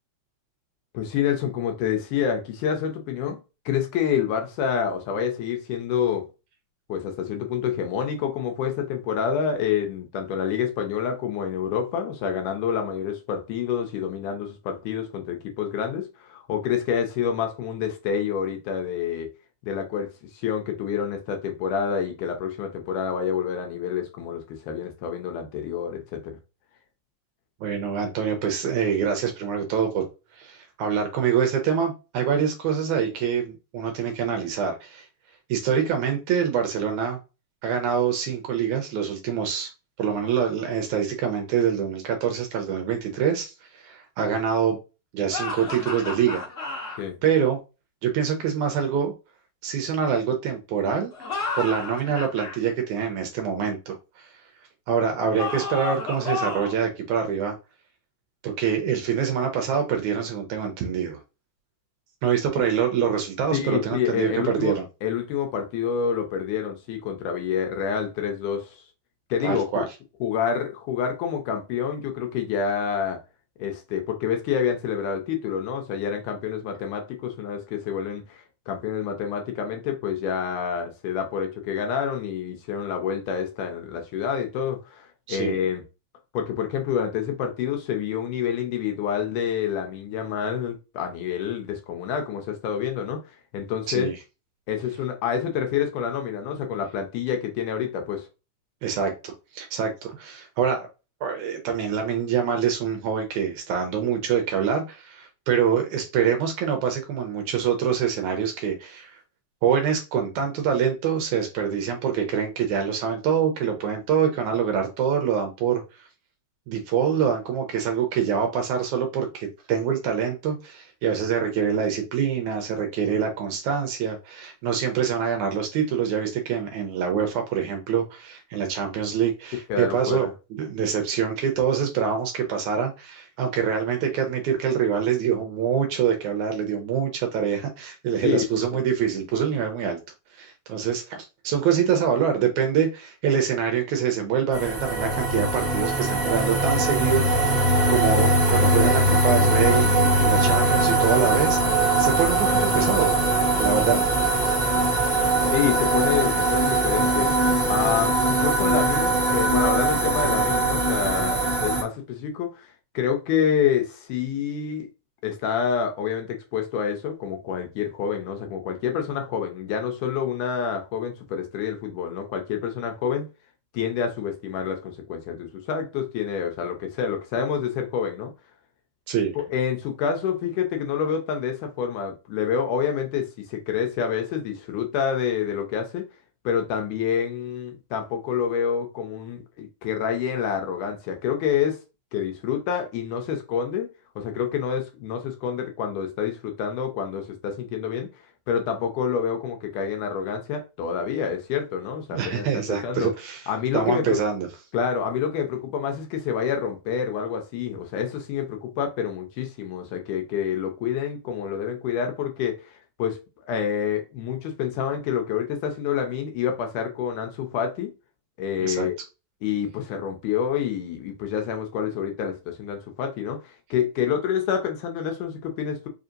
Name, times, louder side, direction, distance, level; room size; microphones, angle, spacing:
voice 1, 0.9-3.4 3.7-6.3 6.9-19.3 19.6-26.4 47.0-47.2 62.6-62.7 63.5-68.8 69.3-69.8 70.2-73.2 73.6-85.8 86.3-93.2 93.5-94.1 94.7-98.3 129.7-130.3 138.2-138.8 155.4-157.3 157.7-164.9 165.2-173.3 173.7-178.3 179.4-186.0 186.5-191.8 192.1-193.9 194.2-198.1 198.5-203.1 203.5-204.2 204.7-213.2 213.5-217.9 218.4-218.9 219.4-225.9, left 8 dB, 75° left, 2.1 m, -27 dB
voice 2, 27.6-30.1 30.3-35.1 35.5-37.2 37.6-39.7 40.0-44.8 45.1-46.5 46.9-47.6 48.0-49.1 49.6-51.1 51.6-54.3 54.9-57.6 58.4-61.2 62.2-64.8 69.4-69.9 85.3-85.6 93.9-94.2 98.8-100.9 101.2-109.2 109.6-115.8 116.7-140.0 140.3-147.6 147.9-153.1 153.5-154.0 179.1-179.4 202.1-203.4 203.7-204.5 218.6-218.9, right 7 dB, 75° right, 1.9 m, -25 dB
sound 1, 45.3-47.0 51.1-52.6 55.3-56.8, left 4 dB, 40° left, 1.0 m, -31 dB
sound 2, 144.5-161.8, right 2 dB, 45° right, 0.7 m, -21 dB
5.0 x 2.7 x 2.5 m
omnidirectional pair, 3.9 m